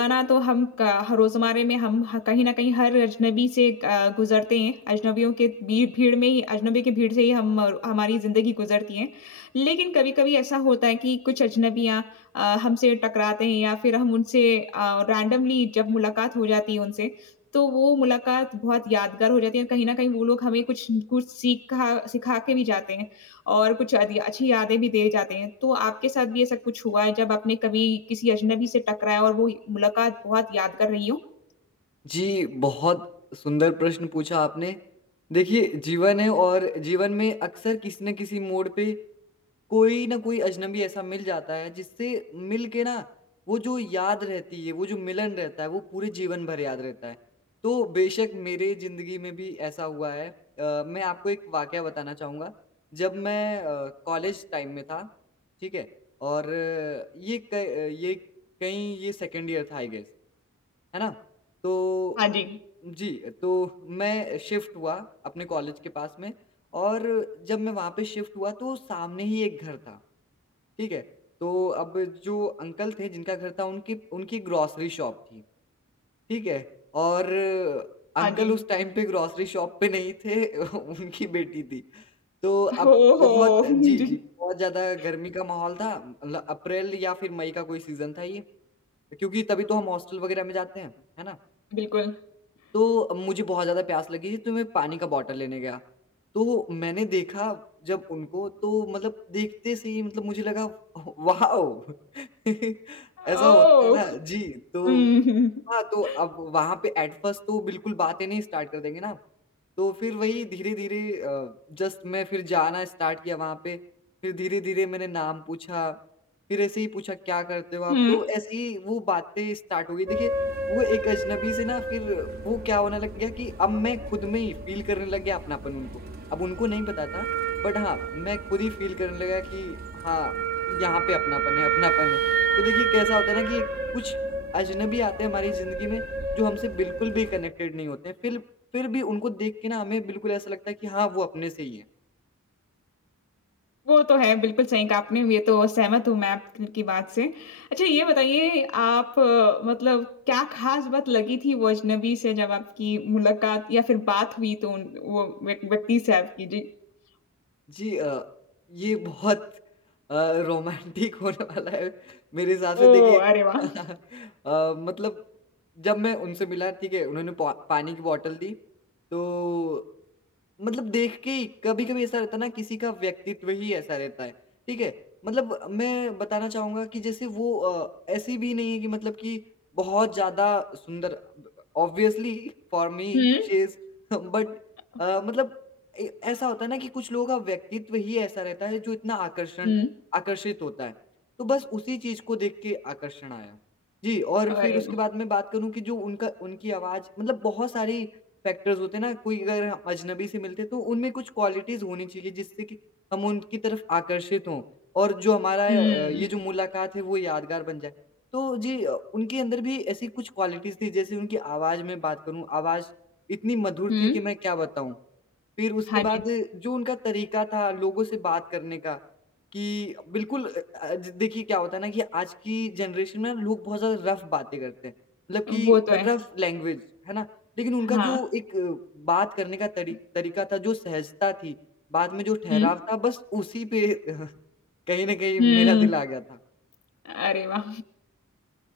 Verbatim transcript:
ना तो हम क रोज़मर्रे में हम ह कहीं न कहीं हर अजनबी से अ, गुज़रते हैं। अजनबियों के बी भीड़ में ही अजनबी की भीड़ से ही हम हमारी ज़िंदगी गुज़रती है। लेकिन कभी-कभी ऐसा होता है कि कुछ अजनबियाँ अ, हमसे टकराते हैं या फिर हम उनसे अ, रैंडमली जब मुलाकात हो जाती है उनसे, तो वो मुलाकात बहुत यादगार हो जाती है। कहीं न कहीं वो लोग हमें कुछ कुछ सीखा सिखा के भी जाते हैं और कुछ अद अच्छी यादें भी दे जाते हैं। तो आपके साथ भी ऐसा कुछ हुआ है जब आपने कभी किसी अजनबी से टकराए और वो मुलाकात बहुत यादगार रही हो? जी, बहुत सुंदर प्रश्न पूछा आपने। देखिए, जीवन है और जीवन में अक्सर किसी न किसी मोड़ पे कोई न कोई अजनबी ऐसा मिल जाता है, जिससे मिल के ना वो जो याद रहती है, वो जो मिलन रहता है, वो पूरे जीवन भर याद रहता है। तो बेशक मेरे ज़िंदगी में भी ऐसा हुआ है। अ, मैं आपको एक वाकया बताना चाहूँगा। जब मैं अ, कॉलेज टाइम में था, ठीक है? और ये क ये कहीं ये सेकंड ईयर था आई गेस, है ना? हाँ तो जी। जी, तो मैं शिफ्ट हुआ अपने कॉलेज के पास में और जब मैं वहाँ पे शिफ्ट हुआ तो सामने ही एक घर था, ठीक है? तो अब जो अंकल थे जिनका घर था उनकी उनकी ग्रोसरी शॉप थी, ठीक है? और हाँ जी। अंकल उस टाइम पे ग्रोसरी शॉप पे नहीं थे उनकी बेटी थी। तो अब ओहो! बहुत जी, जी, जी। बहुत ज़्यादा गर्मी का माहौल था मतलब अप्रैल या फिर मई का कोई सीज़न था ये, क्योंकि तभी तो हम हॉस्टल वगैरह में जाते हैं, है ना? बिल्कुल। तो मुझे बहुत ज़्यादा प्यास लगी थी तो मैं पानी का बॉटल लेने गया। तो मैंने देखा जब उनको तो मतलब देखते से ही मतलब मुझे लगा वॉव! ऐसा होता है ओह! ना जी, तो हुँ, हुँ। हाँ, तो अब वहाँ पे एट फर्स्ट तो बिल्कुल बातें नहीं स्टार्ट कर देंगे ना। तो फिर वही धीरे-धीरे अ, जस्ट मैं फिर जाना स्टार्ट किया वहाँ पे। फिर धीरे-धीरे मैंने नाम पूछा, फिर ऐसे ही पूछा क्या करते हो आप? हुँ। तो ऐसे ही वो बातें स्टार्ट हो गई। देखिए वो एक अजनबी से ना फिर वो क्या होने लग गया कि अब मैं खुद में ही फ़ील करने लग गया अपनापन उनको। अब उनको नहीं पता था बट हाँ, मैं खुद ही फ़ील करने लगा कि हाँ, यहाँ पे अपनापन है अपनापन है। तो देखिए कैसा होता है ना कि कुछ अजनबी आते हैं हमारी ज़िंदगी में जो हमसे बिल्कुल भी कनेक्टेड नहीं होते हैं। फिर फिर भी उनको देख के ना हमें बिल्कुल ऐसा लगता है कि हाँ, वो अपने से ही है। वो तो है, बिल्कुल सही कहा आपने, ये तो सहमत हूँ मैं आपकी बात से। अच्छा ये बताइए आप अ, मतलब क्या ख़ास बात लगी थी वो अजनबी से जब आपकी मुलाकात या फिर बात हुई तो उन वो व्य व्यक्ति से आपकी? जी। जी अ, ये बहुत अ, रोमांटिक होने वाला है मेरे हिसाब से देखिए ओह! अरे वाह! अ, मतलब जब मैं उनसे मिला ठीक है, उन्होंने पा पानी की बॉटल दी, तो मतलब देख के ही कभी-कभी ऐसा रहता है ना किसी का व्यक्तित्व ही ऐसा रहता है, ठीक है? मतलब मैं बताना चाहूँगा कि जैसे वो अ, ऐसी भी नहीं है कि मतलब कि बहुत ज़्यादा सुंदर obviously for me hmm. She is but अ, मतलब ए ऐसा होता है ना कि कुछ लोगों का व्यक्तित्व ही ऐसा रहता है जो इतना आकर्षण हुँ। आकर्षित होता है। तो बस उसी चीज़ को देख के आकर्षण आया। जी, और फिर अरे उसके बाद मैं बात करूँ कि जो उनका उनकी आवाज़ मतलब बहुत सारी फैक्टर्स होते हैं ना, कोई अगर हम अजनबी से मिलते हैं तो उनमें कुछ क्वालिटीज़ होनी चाहिए जिससे कि हम उनकी तरफ आकर्षित हों और जो हमारा अ, ये जो हुँ। मुलाकात है वो यादगार बन जाए। तो जी अ, उनके अंदर भी ऐसी कुछ क्वालिटीज़ थी जैसे उनकी आवाज़ में बात करूँ, आवाज़ इतनी मधुर थी हुँ। कि मैं क्या बताऊँ। फिर उसके हाँ जी। बाद जो उनका तरीका था लोगों से बात करने का कि बिल्कुल अ अ, ज देखिए क्या होता है ना कि आज की जनरेशन में लोग बहुत ज़्यादा रफ़ बातें करते हैं। मतलब वो कि तो है। रफ़ लैंग्वेज, है ना? लेकिन उनका जो हाँ। एक अ, बात करने का तरी तरीका था, जो सहजता थी, बात में जो हुँ। ठहराव था, बस उसी पे कहीं न कहीं मेरा दिल आ हुँ। गया था। अरे वाह!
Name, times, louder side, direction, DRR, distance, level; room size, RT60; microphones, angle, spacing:
voice 1, 0.0-12.1 12.3-17.1 17.5-31.2 62.2-62.6 78.2-78.5 82.7-84.2 91.7-92.1 103.2-104.1 104.8-105.6 106.0-106.2 117.9-118.2 143.9-156.7 162.8-163.8 183.1-183.5 189.6-189.9 194.5-195.0 205.7-206.3 213.9-214.2 215.9-216.2 225.5-226.1 227.9-228.2 232.5-232.7 235.4-235.9 237.1-237.8, left 5 dB, 75° left, 9 dB, 0.5 m, -22 dB
voice 2, 32.0-33.0 33.3-34.8 35.3-39.0 39.7-43.0 43.5-47.2 47.6-50.3 50.6-52.5 52.9-55.1 55.6-55.9 56.2-58.2 58.6-60.1 60.9-61.2 61.6-62.2 62.8-65.1 65.3-66.3 66.7-70.0 70.8-71.0 71.4-75.4 76.3-76.6 76.9-77.9 78.1-82.0 82.4-82.9 83.2-88.4 89.2-90.9 91.2-91.4 92.7-95.8 96.3-101.8 102.1-105.1 105.7-109.2 109.8-113.8 114.2-116.0 116.5-120.3 120.7-125.9 126.3-127.3 127.6-130.3 130.7-132.2 132.6-133.7 133.9-134.2 134.5-136.0 136.3-138.4 138.7-141.8 157.7-158.2 158.7-159.5 160.1-163.2 163.6-165.2 165.8-168.6 169.1-169.8 170.6-174.3 174.7-174.9 175.2-179.4 179.7-181.5 181.7-183.7 184.1-184.6 185.0-185.5 185.9-189.7 190.1-190.9 191.4-193.6 194.0-198.1 198.4-202.7 203.1-204.6 204.9-207.9 208.3-212.9 213.3-215.0 215.6-219.0 219.5-224.9 225.3-227.3 227.6-231.6 231.9-234.3 234.9-236.4, left 3 dB, 25° left, 9 dB, 0.5 m, -28 dB
Street Hulusi, 120.1-137.5, right 6 dB, 40° right, 0.6 m, -29 dB
26.0 x 20.5 x 2.4 m, 0.84 s
head